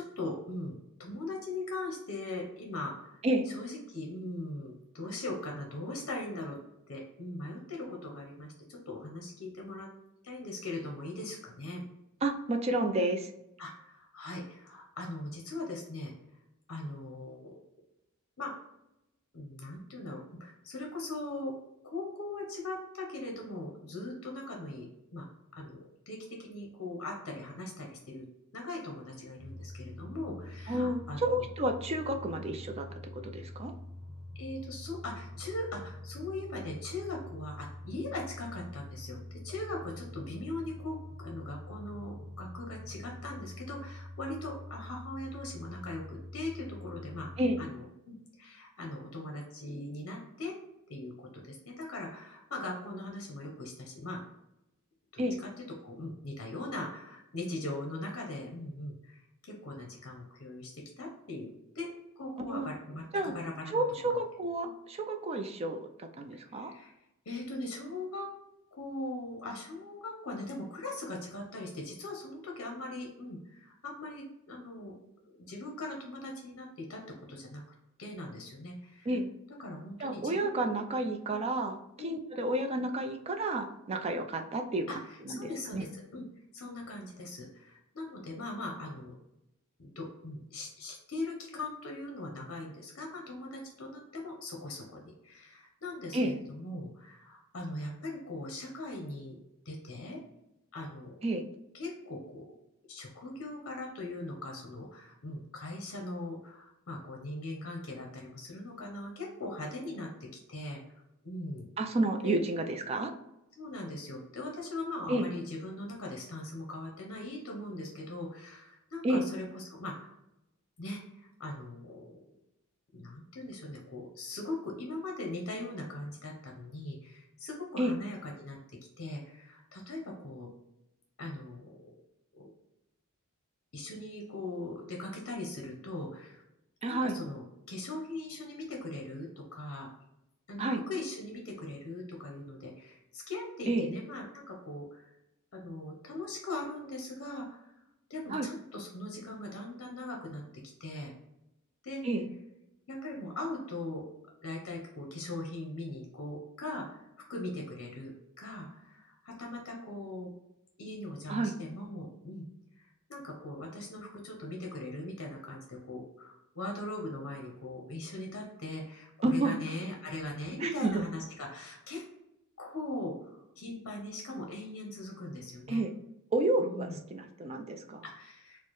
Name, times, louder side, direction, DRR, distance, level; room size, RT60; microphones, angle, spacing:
voice 1, 0.0-6.6 6.9-9.9 10.2-11.8 13.6-16.1 16.7-17.6 18.4-18.5 19.3-21.5 21.8-25.3 25.5-28.2 28.5-31.4 34.3-50.5 50.9-54.2 55.1-55.5 55.8-61.9 62.2-63.8 66.5-66.9 67.3-68.3 68.8-75.0 75.5-77.6 78.0-79.1 79.6-80.7 81.3-81.4 82.0-82.2 84.9-86.2 86.5-89.1 89.8-99.4 99.6-100.2 100.7-101.1 101.7-102.4 102.9-110.8 111.2-111.7 112.2-112.4 113.6-120.1 120.8-122.2 122.9-128.6 129.0-130.5 131.2-131.6 132.3-132.5 133.7-136.4 136.9-139.9 140.5-145.1 145.5-147.8 148.1-151.1 151.8-152.0 152.9-154.0 154.4-160.3 160.8-162.5 162.8-172.0 172.6-175.8 176.6-177.0 178.0-178.7, left 2 dB, 65° left, 0 dB, 0.7 m, -40 dB
voice 2, 12.2-13.3 30.7-32.9 33.1-33.7 47.4-47.6 55.2-55.4 62.5-62.7 63.1-63.3 63.7-66.7 79.1-79.3 80.0-81.8 82.0-84.9 85.3-85.4 85.7-85.8 96.1-96.3 101.2-101.4 111.8-113.1 115.1-115.3 119.0-119.3 127.8-127.9 136.8-137.2 140.6-140.8 143.7-143.9 148.3-148.5 152.0-152.3 161.3-161.5 169.2-169.6 170.6-171.0 175.7-175.9 176.3-178.0, right 1 dB, 30° right, 6 dB, 0.4 m, -30 dB
sound 1, 29.4-47.6, left 1 dB, 10° right, 1.3 m, -45 dB
4.5 x 2.1 x 3.0 m, 0.88 s
head